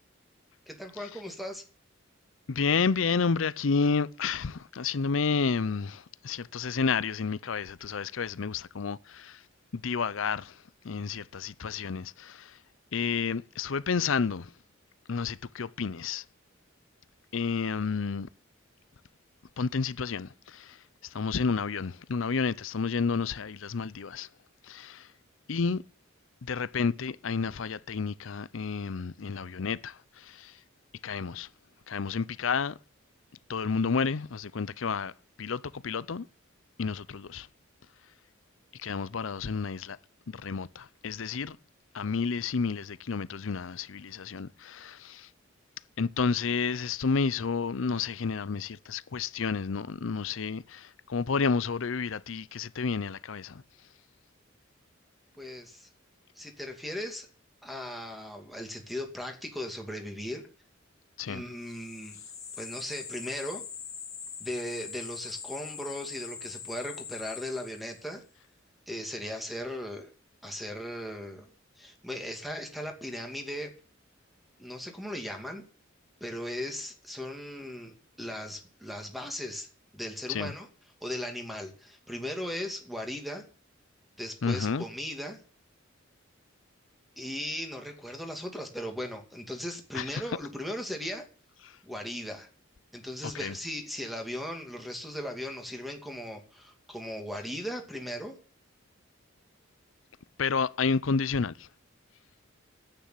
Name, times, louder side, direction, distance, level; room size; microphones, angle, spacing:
voice 1, 0.7-1.6 55.4-55.9 56.4-57.3 57.6-60.4 61.3-62.2 62.6-63.6 64.4-68.2 68.9-70.1 70.4-71.5 71.8-73.7 74.6-75.6 76.2-79.7 79.9-80.7 81.0-83.4 84.2-85.4 87.2-91.3 91.8-92.5 92.9-98.4, equal, ahead, 2.5 m, -37 dB
voice 2, 2.5-9.4 9.7-12.6 12.9-14.5 15.1-16.2 17.3-18.3 19.6-24.3 24.6-25.1 25.5-25.8 26.4-30.6 31.0-31.5 31.9-32.8 33.5-35.1 35.4-36.3 36.8-37.5 38.7-40.0 40.3-41.6 41.9-45.3 46.0-53.6 61.2-61.4 80.3-80.6 84.4-84.8 89.9-90.2 91.6-91.8 93.2-93.5 100.4-101.7, left 5 dB, 70° left, 0.6 m, -30 dB
sound 1, 61.6-68.1, left 6 dB, 35° left, 2.1 m, -42 dB
10.0 x 9.1 x 9.1 m
head